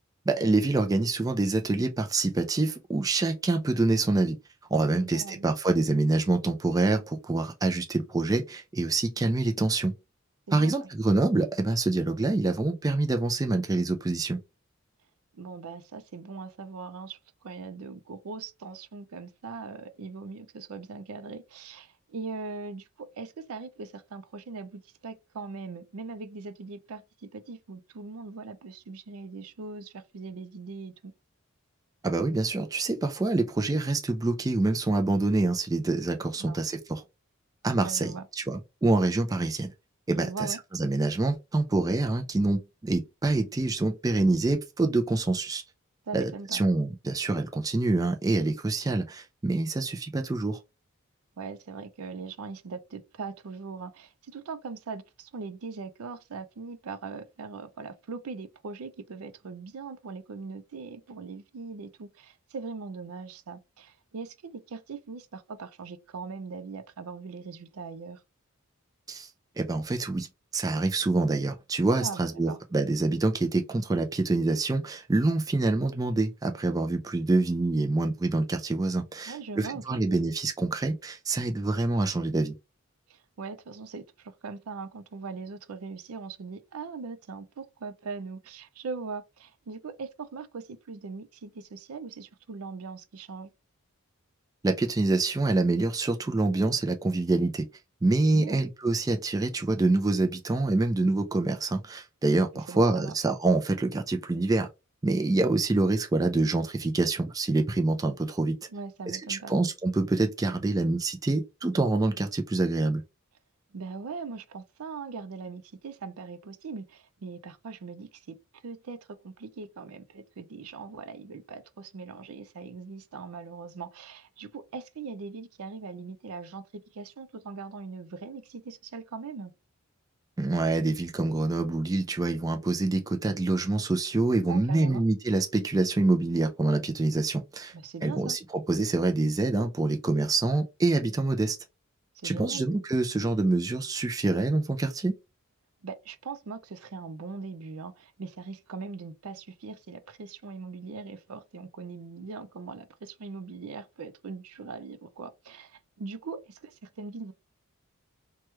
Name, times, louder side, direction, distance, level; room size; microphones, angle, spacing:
voice 1, 0.3-4.4 4.7-9.9 10.5-14.4 32.0-37.0 37.6-39.7 40.1-45.6 46.1-50.6 69.1-69.3 69.6-70.3 70.5-82.5 94.6-97.7 98.0-104.7 105.0-108.6 109.3-113.0 130.4-137.7 138.0-138.4 138.7-141.6 142.2-145.1, right 2 dB, 15° right, 0.3 m, -26 dB
voice 2, 4.9-5.5 10.5-10.9 15.3-31.1 36.4-36.6 37.8-38.3 40.1-40.6 46.1-46.6 51.4-68.2 72.0-72.6 79.3-80.0 83.1-93.5 98.3-98.6 102.7-103.1 108.7-109.5 113.7-129.5 134.5-135.0 137.7-138.4 142.2-142.7 145.8-157.3, right 4 dB, 85° right, 0.5 m, -40 dB
3.0 x 2.2 x 3.1 m
head